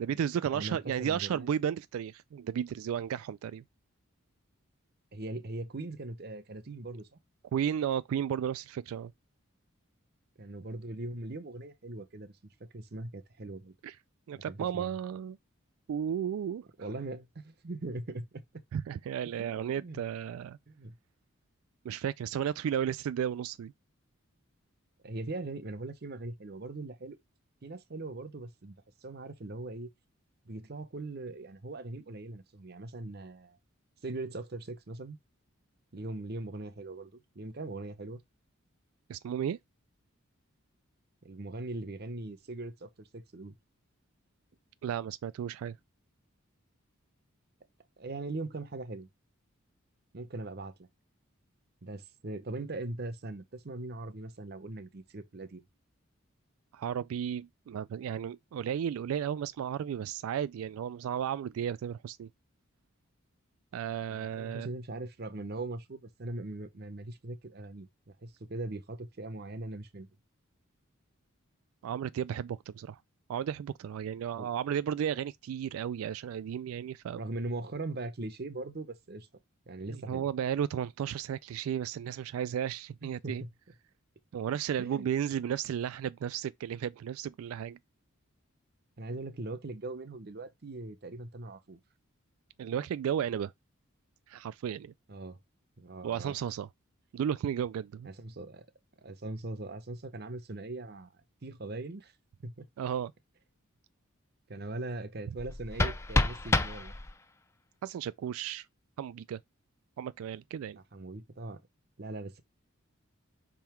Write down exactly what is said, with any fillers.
ذا بيتلز دول كان انا اشهر، يعني فاكر دي ان اشهر بوي باند في التاريخ، ذا بيتلز دي وانجحهم تقريبا. هي هي كوينز كانت آه، كانوا تيم برضه صح؟ كوين اه كوين برضه نفس الفكره اه. كانوا برضه ليهم ليهم اغنيه حلوه كده بس مش فاكر اسمها، كانت حلوه برضه. بتاعت بحب اسمعها ماما اوه والله ما يعني اغنيه آه، مش فاكر بس اغنيه طويله قوي لسه دقيقه ونص دي. هي فيها اغاني، ما انا بقول لك فيها اغاني حلوه برضه. اللي حلو في ناس حلوه برضه بس بحسهم عارف اللي هو ايه، بيطلعوا كل يعني هو اغانيهم قليله نفسهم. يعني مثلا سيجرتس افتر سكس مثلا، ليهم ليهم اغنيه حلوه برضه، ليهم كام اغنيه حلوه. اسمهم ايه؟ المغني اللي بيغني سيجرتس افتر سكس دول لا ما سمعتوش حاجه. يعني ليهم كام حاجه حلوه، ممكن ابقى ابعت لك. بس طب انت انت استنى، بتسمع مين عربي مثلا لو قلنا جديد؟ سيبك من القديم. عربي ما ب... يعني قليل قليل قوي ما اسمع عربي، بس عادي يعني هو مثلا عمرو دياب، تامر حسني. انا تامر آه... حسني ده مش عارف، رغم ان هو مشهور بس انا م- م- م- ماليش في سكه اغانيه، بحسه كده بيخاطب فئه معينه انا مش منهم. عمرو دياب بحبه اكتر بصراحه، عمرو دياب بحبه اكتر آه، يعني هو- عمرو دياب برضه ليه اغاني كتير قوي عشان قديم يعني ف رغم انه مؤخرا بقى كليشيه برضه بس قشطه يعني لسه حلو. هو بقاله تمنتاشر سنه كليشيه بس الناس مش عايزاه عشان هي ايه. هو نفس الالبوم بينزل بنفس اللحن بنفس الكلمات بنفس كل حاجه. انا عايز اقول لك اللي واكل الجو منهم دلوقتي تقريبا تامر عاشور. اللي واكل الجو عنبه حرفيا يعني. اه وعصام اه صاصا دول واكلين الجو بجد. عصام صاصا. عصام صاصا عصام صاصا كان عامل ثنائيه مع تيخا باين. اه كان ولا كانت ولا ثنائيه ميسي ونيمار. حسن شاكوش، حمو بيكا، عمر كمال كده يعني. لا حمودي طبعا. لا لا بس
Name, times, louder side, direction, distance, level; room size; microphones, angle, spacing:
voice 1, 0.0-3.6 7.5-9.1 13.8-13.9 14.3-15.4 15.9-16.7 18.7-20.6 21.8-23.7 39.1-39.6 44.8-45.8 56.7-62.3 63.7-64.7 71.8-73.0 73.3-77.2 80.1-83.4 84.3-87.8 92.6-93.5 94.3-94.9 96.0-96.7 97.1-98.1 102.8-103.1 107.8-108.7 109.0-109.4 110.0-110.8, right 9 dB, 85° right, 0.3 m, -33 dB
voice 2, 0.5-1.5 5.1-7.2 10.4-13.7 14.4-15.0 16.8-18.4 19.4-20.0 20.7-21.0 25.0-27.2 27.6-28.8 29.0-29.9 30.5-33.6 34.0-35.2 35.9-38.2 41.2-43.5 48.0-49.1 50.1-50.9 51.8-55.6 64.1-70.1 74.3-74.5 77.2-79.3 79.7-80.3 83.2-83.5 84.8-85.1 89.0-91.8 95.1-95.4 95.8-96.4 98.0-98.6 99.0-102.1 102.4-102.7 104.5-106.9 110.9-111.6 112.0-112.4, right 2 dB, 50° right, 0.7 m, -40 dB
sound 1, 105.4-107.4, left 2 dB, 15° left, 0.4 m, -29 dB
5.5 x 3.8 x 4.4 m
head